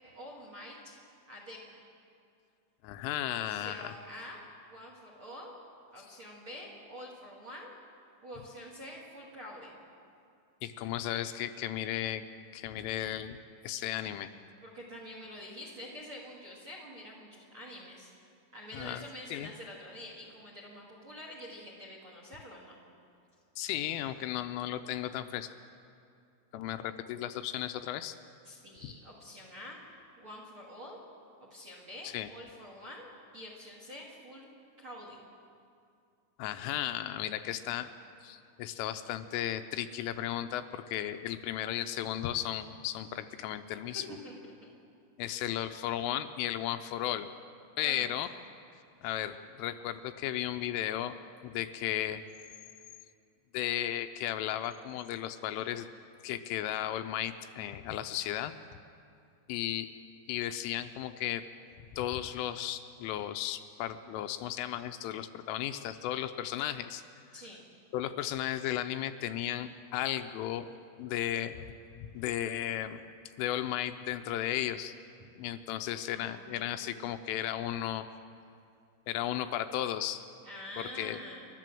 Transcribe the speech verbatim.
All might adem. Ajá. Opción A, one for all. Opción B, all for one. U opción C, full crowded. ¿Y cómo sabes que, que mire, que mire ese anime? Porque también me lo dijiste. Es que según yo sé, vos miras muchos animes. Al menos ah, eso mencionaste sí. el otro día. Y como es de los más populares, yo dije, debe conocerlo, ¿no? Sí, aunque no, no lo tengo tan fresco. ¿Me repetís las opciones otra vez? Sí, opción A, one for all. Opción B, sí. all for one. Y opción C, full crowding. Ajá, mira que está, está bastante tricky la pregunta porque el primero y el segundo son, son prácticamente el mismo. Es el all for one y el one for all. Pero, a ver, recuerdo que vi un video de que, de que hablaba como de los valores que, que da All Might eh, a la sociedad y, y decían como que todos los, los, los, ¿cómo se llaman estos? Los protagonistas, todos los personajes, sí. todos los personajes del anime tenían algo de, de, de All Might dentro de ellos. Y entonces era, eran así como que era uno, era uno para todos, porque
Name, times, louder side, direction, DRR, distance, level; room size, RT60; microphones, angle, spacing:
voice 1, 0.1-0.9 1.3-1.6 3.3-4.4 4.7-5.5 5.9-7.7 8.2-9.8 14.6-18.1 18.5-22.8 28.4-29.8 30.2-31.0 31.4-35.3 43.9-44.5 47.8-48.1 67.3-67.6 76.1-77.2 80.4-81.5, left 1 dB, 40° right, -1 dB, 2.0 m, -47 dB
voice 2, 2.8-3.9 10.6-12.2 12.5-13.4 13.6-14.3 18.7-19.0 19.3-19.5 23.6-25.5 26.5-28.2 28.8-28.9 32.0-32.3 36.4-37.9 38.2-44.0 45.2-47.3 47.8-48.3 49.0-51.2 51.4-52.2 53.5-55.9 56.2-58.5 59.5-59.9 60.3-61.4 62.0-67.0 67.9-70.7 71.0-71.7 72.0-73.0 73.4-75.0 75.4-78.1 79.1-80.3 80.8-81.2, left 12 dB, 80° left, 8 dB, 3.1 m, -35 dB
29.5 x 11.5 x 7.6 m, 2.5 s
omnidirectional pair, 5.9 m